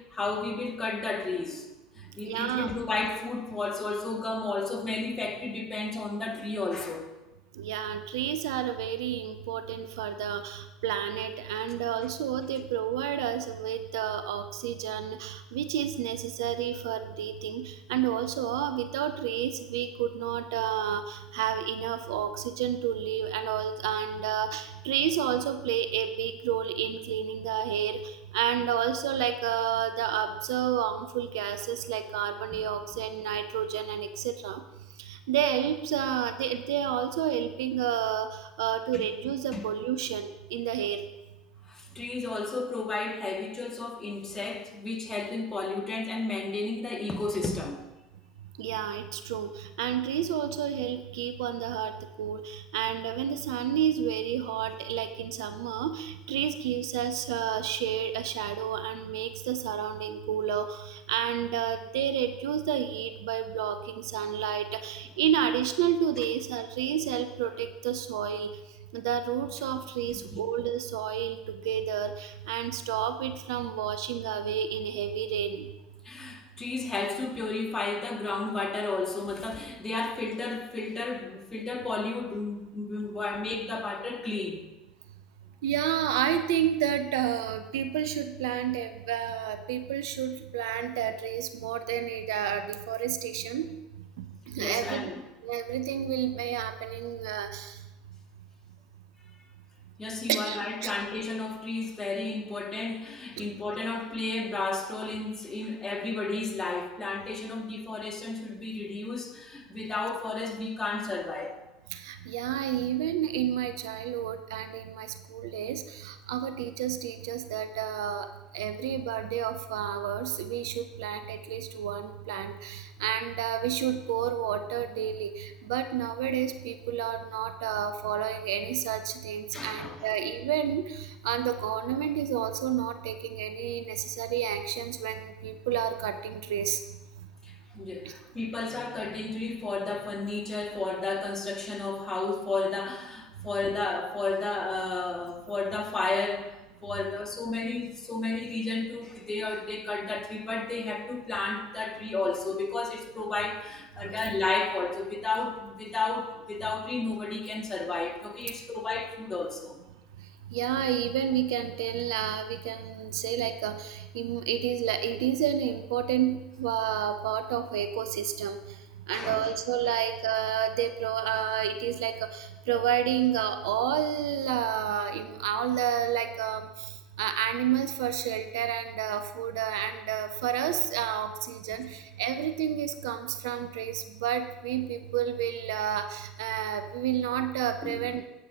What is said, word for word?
how we will cut the trees. We, it will Yeah, provide food for us, also gum, also many factory depends on the tree also. yeah, trees are very important for the planet, and also they provide us with uh, oxygen which is necessary for breathing. And also, uh, without trees, we could not uh, have enough oxygen to live. And all, and uh, trees also play a big role in cleaning the air, and also like uh, the absorb harmful gases like carbon dioxide, nitrogen, and et cetera. They helps. Uh, they they are also helping uh, uh, to reduce the pollution in the air. Trees also provide habitats of insects which help in pollutants and maintaining the ecosystem. Yeah, it's true. And trees also help keep on the earth cool. And when the sun is very hot, like in summer, trees gives us a shade, a shadow, and makes the surrounding cooler. And uh, they reduce the heat by blocking sunlight. In addition to this, uh, trees help protect the soil. The roots of trees hold the soil together and stop it from washing away in heavy rain. Trees helps to purify the groundwater also. मतलब they are filter filter filter pollute mm, mm, make the water clean. Yeah, I think that uh, people should plant uh, people should plant uh, trees more than it, uh, deforestation. Yes, Every and everything will be happening. Uh, yes, you are right. Plantation of trees very important. Important of play a vast role in in everybody's life. Plantation of deforestation should be reduced. Without forest, we can't survive. Yeah, even in my childhood and in my school days, our teachers teach us that uh, every birthday of ours we should plant at least one plant, and uh, we should pour water daily. But nowadays, people are not uh, following any such things, and uh, even and the government is also not taking any necessary actions when people are cutting trees. Yeah. People are cutting tree for the furniture, for the construction of house, for the for the for the uh, for the fire, for the so many so many reason to they are they cut the tree, but they have to plant the tree also because it's provide uh, the life also. Without without without tree, nobody can survive. Okay, it's provide food also. Yeah, even we can tell, uh, we can say like uh, im- it is like it is an important uh, part of ecosystem, and also like uh, they pro uh, it is like uh, providing uh, all uh, im- all the like um uh, animals for shelter and uh, food, uh, and uh, for us uh, oxygen. Everything is comes from trees, but we people will uh, uh, we will not uh, prevent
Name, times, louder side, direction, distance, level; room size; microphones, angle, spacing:
voice 1, 0.0-7.1 38.9-39.0 39.5-39.6 41.7-47.9 70.1-70.4 76.0-84.6 94.6-95.2 100.0-111.6 129.5-130.1 137.4-146.5 146.8-159.8 169.1-169.5 169.9-170.0 187.8-188.1, left 3 dB, 20° left, 2.1 m, -33 dB
voice 2, 2.2-2.7 7.6-34.6 35.0-41.0 48.6-68.5 68.9-75.7 85.6-93.7 94.2-95.1 95.4-97.8 100.3-100.9 103.4-103.5 111.9-118.3 118.5-136.8 138.0-138.1 154.0-154.2 160.5-168.8 169.1-188.3, right 10 dB, 70° right, 0.7 m, -30 dB
8.4 x 8.2 x 5.1 m
figure-of-eight pair, 70°, 2 cm